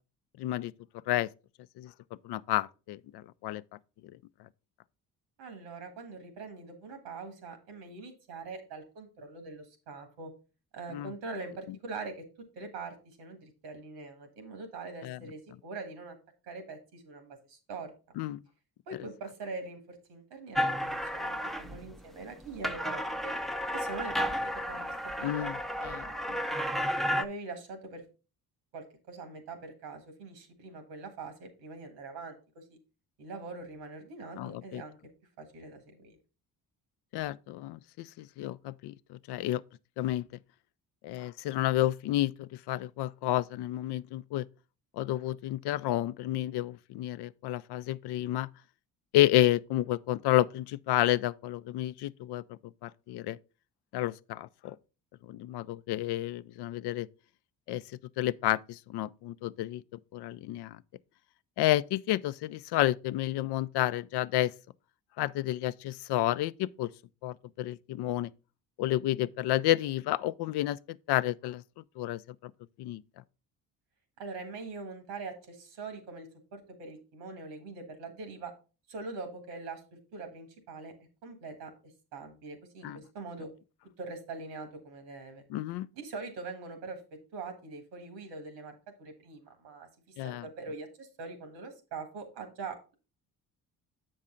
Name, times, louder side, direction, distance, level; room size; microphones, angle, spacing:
voice 1, 0.4-0.7 1.1-1.3 1.8-1.9 2.2-3.6 10.9-11.1 15.0-15.2 18.2-18.4 25.2-25.6 25.8-26.4 34.4-34.8 37.1-39.6 40.0-40.2 41.0-44.5 45.0-48.5 49.1-52.4 52.8-53.4 53.9-54.8 55.3-57.1 57.7-57.8 58.2-59.8 60.1-60.8 61.6-64.5 65.2-66.9 67.2-68.3 68.8-71.6 72.0-72.5 72.8-73.0 82.8-83.0 85.5-85.9 90.2-90.4, left 14 dB, 65° left, 0.5 m, -30 dB
voice 2, 5.4-10.3 10.7-12.3 12.6-16.2 16.4-18.2 18.9-23.3 23.7-25.5 25.8-26.3 27.2-28.0 28.7-32.8 33.2-35.0 35.4-36.2 74.2-78.5 78.9-80.9 81.2-83.5 84.0-85.4 85.9-87.0 87.3-92.9, right 3 dB, 85° right, 1.8 m, -43 dB
sound 1, 20.5-22.0 22.4-27.2, equal, ahead, 0.5 m, -32 dB
7.4 x 5.4 x 3.7 m
supercardioid pair, 55°, 43 cm